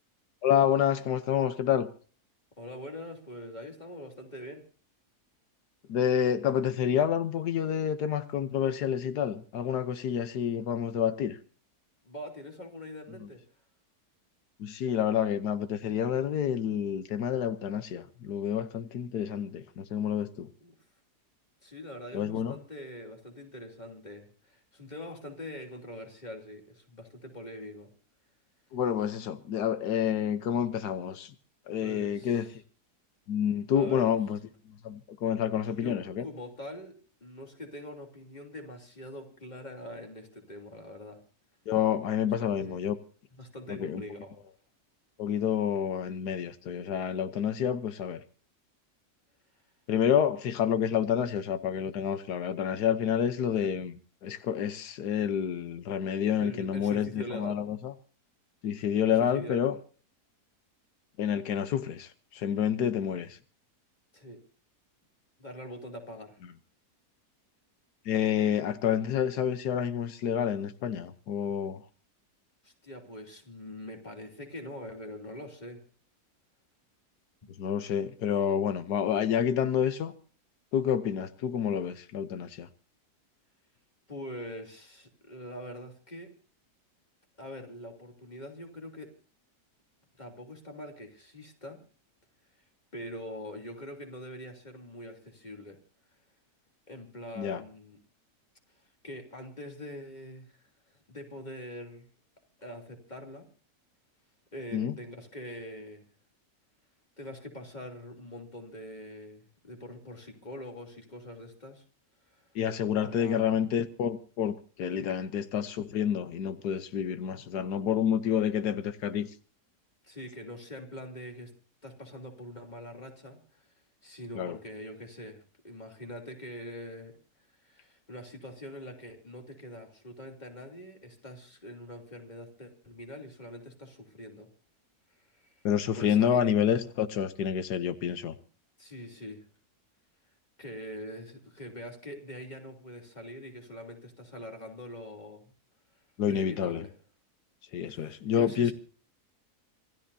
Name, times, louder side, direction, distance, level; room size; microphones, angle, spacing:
voice 1, 0.4-1.9 5.9-11.4 14.6-20.5 22.1-22.5 28.7-31.3 31.7-32.5 33.3-34.4 34.8-36.2 41.7-43.0 43.7-44.0 45.2-48.2 49.9-54.0 54.2-57.9 58.6-59.7 61.2-63.4 68.1-71.8 77.6-80.1 80.7-82.7 97.4-97.6 104.7-104.9 112.5-119.3 124.3-124.6 135.6-138.4 146.2-146.8 147.7-148.7, left 9 dB, 85° left, 1.5 m, -28 dB
voice 2, 2.6-4.6 12.0-13.4 20.6-20.7 21.6-27.9 31.8-32.4 33.7-34.1 35.5-41.2 42.4-42.8 43.3-44.4 56.4-57.6 58.8-59.8 64.1-64.4 65.4-66.4 72.6-75.8 77.4-77.5 84.1-86.3 87.4-89.1 90.2-91.8 92.9-95.8 96.9-98.0 99.0-100.6 100.9-102.1 102.6-103.5 104.5-106.0 107.2-111.8 112.3-112.5 113.0-113.5 115.0-115.1 120.0-121.5 121.8-123.7 124.0-134.5 135.4-135.6 135.9-136.6 138.8-139.4 140.6-145.5 146.3-146.9 147.8-148.7, left 1 dB, 25° left, 3.2 m, -43 dB
26.5 x 16.0 x 2.7 m
omnidirectional pair, 1.7 m